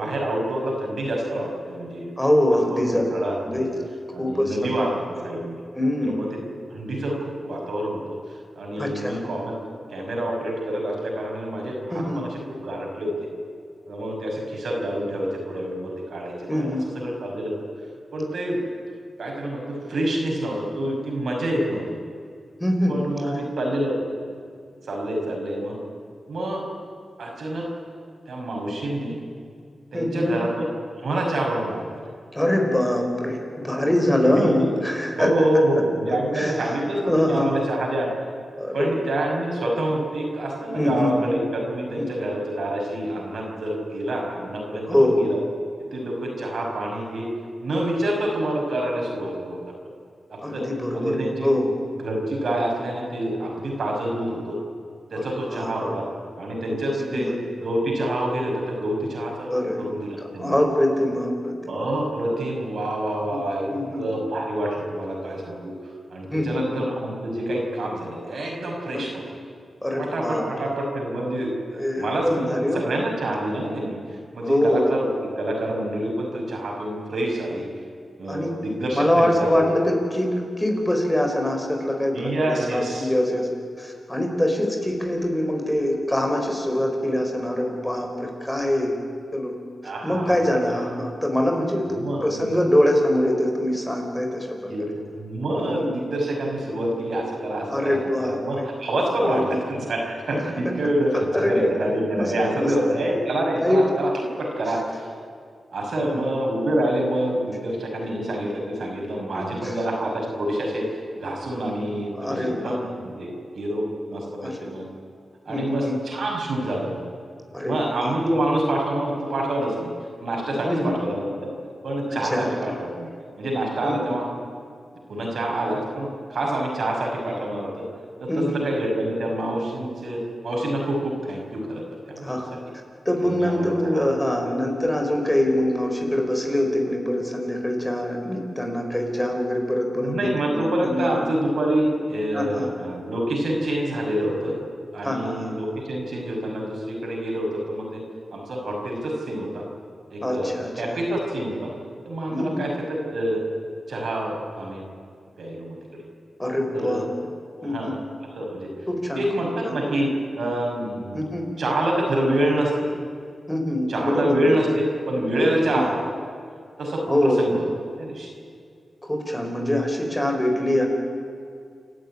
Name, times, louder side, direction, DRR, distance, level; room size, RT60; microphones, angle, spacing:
voice 1, 0.0-2.1 2.6-2.8 3.1-3.7 4.1-5.6 6.0-6.3 6.7-7.2 7.4-8.2 8.6-13.1 13.9-17.5 18.1-18.6 19.2-22.0 22.9-23.9 24.3-24.4 24.8-25.8 26.3-26.6 27.2-27.6 28.3-29.2 29.9-30.7 31.0-31.9 33.6-33.8 34.2-34.7 35.1-38.1 38.7-45.4 45.9-47.3 47.6-49.6 50.3-50.7 50.9-51.5 52.0-54.6 55.1-56.1 56.4-57.3 57.6-59.5 59.8-60.6 61.7-65.7 66.1-69.3 70.0-72.5 72.7-75.1 75.4-77.7 78.2-79.6 82.1-83.1 89.8-90.3 92.0-92.5 94.7-104.1 104.4-105.1 105.7-114.8 115.5-117.0 117.7-119.9 120.2-121.5 121.8-123.1 123.4-124.3 125.1-127.8 128.2-130.2 130.4-132.6 133.2-134.1 140.0-144.6 144.9-148.0 148.3-149.6 150.1-151.7 152.0-152.7 153.1-153.4 153.9-154.8 155.4-156.0 156.7-157.0 157.6-158.0 158.3-158.7 159.1-161.2 161.6-162.9 163.9-166.0 166.8-167.6 168.0-168.3, right 1 dB, 75° right, -1 dB, 6.0 m, -27 dB
voice 2, 2.2-3.1 3.4-3.7 4.2-4.8 5.7-6.2 8.8-9.2 11.9-12.3 16.5-16.8 22.6-23.4 29.9-30.4 32.3-35.3 36.1-36.7 37.1-37.5 38.6-39.0 40.7-41.1 41.9-42.2 44.9-45.2 50.4-51.7 55.2-56.0 56.7-57.3 59.5-59.9 60.2-61.8 63.3-63.4 63.7-64.0 66.3-66.7 68.9-69.1 69.8-70.5 71.7-72.8 74.4-74.9 78.3-78.5 78.9-83.5 83.8-88.9 89.3-89.5 89.8-94.7 95.6-96.0 97.7-98.6 99.2-99.6 100.3-100.4 101.3-102.9 103.6-103.8 106.0-106.2 109.3-109.8 112.2-112.8 114.4-114.7 115.5-116.0 117.5-118.1 120.6-120.9 122.1-122.8 123.8-124.0 128.3-128.6 132.2-132.5 133.0-141.2 142.3-142.7 145.0-145.5 150.2-151.0 152.3-152.6 156.4-157.1 157.6-157.9 158.9-159.2 159.6-159.8 161.1-161.5 163.5-164.6 165.7-165.8 167.1-167.5 169.0-170.9, left 1 dB, 10° left, 2 dB, 4.9 m, -24 dB
28.5 x 12.5 x 9.9 m, 2.2 s
cardioid pair, 65°, 0 cm